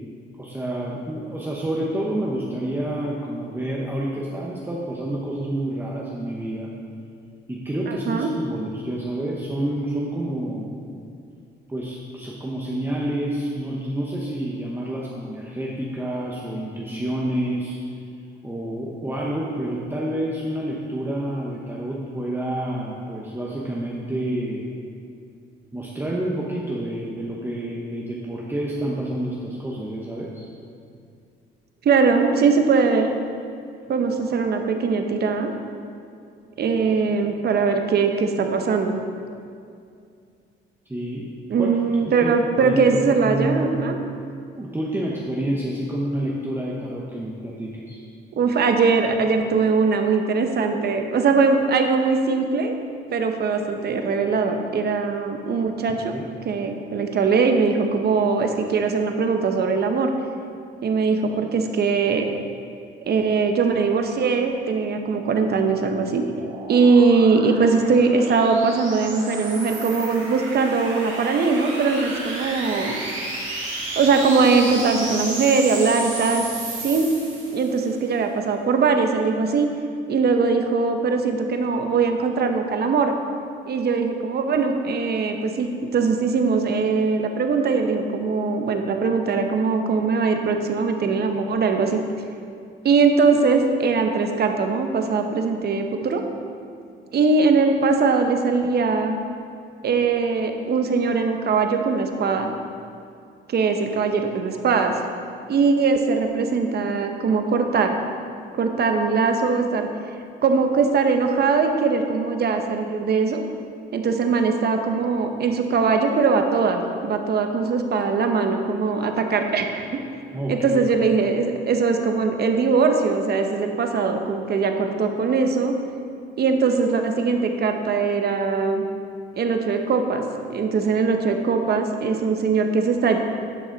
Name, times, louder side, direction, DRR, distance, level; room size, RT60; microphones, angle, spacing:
voice 1, 0.4-6.7 7.5-10.7 11.7-17.8 18.4-24.7 25.7-30.4 40.9-41.3 41.6-42.3 42.6-43.8 44.5-48.0 55.9-56.3 120.3-120.8, right 1 dB, 10° right, -5 dB, 1.0 m, -28 dB
voice 2, 7.9-8.3 31.8-33.1 33.9-35.5 36.6-39.0 41.5-44.0 48.3-52.7 53.1-56.0 56.4-60.1 60.8-62.3 63.1-66.2 66.7-73.0 74.0-76.5 76.8-77.1 77.5-79.7 80.1-83.1 83.7-92.0 92.8-96.2 97.1-99.2 99.8-102.5 103.5-105.0 105.5-107.9 108.5-109.9 110.4-113.4 113.9-120.0 120.5-125.7 126.4-128.8 129.4-130.2 130.5-133.2, right 4 dB, 55° right, 5 dB, 0.9 m, -21 dB
sound 1, 65.9-77.9, right 2 dB, 90° right, 2.2 m, -33 dB
10.0 x 6.0 x 4.0 m, 2.4 s
cardioid pair, 90°, 20 cm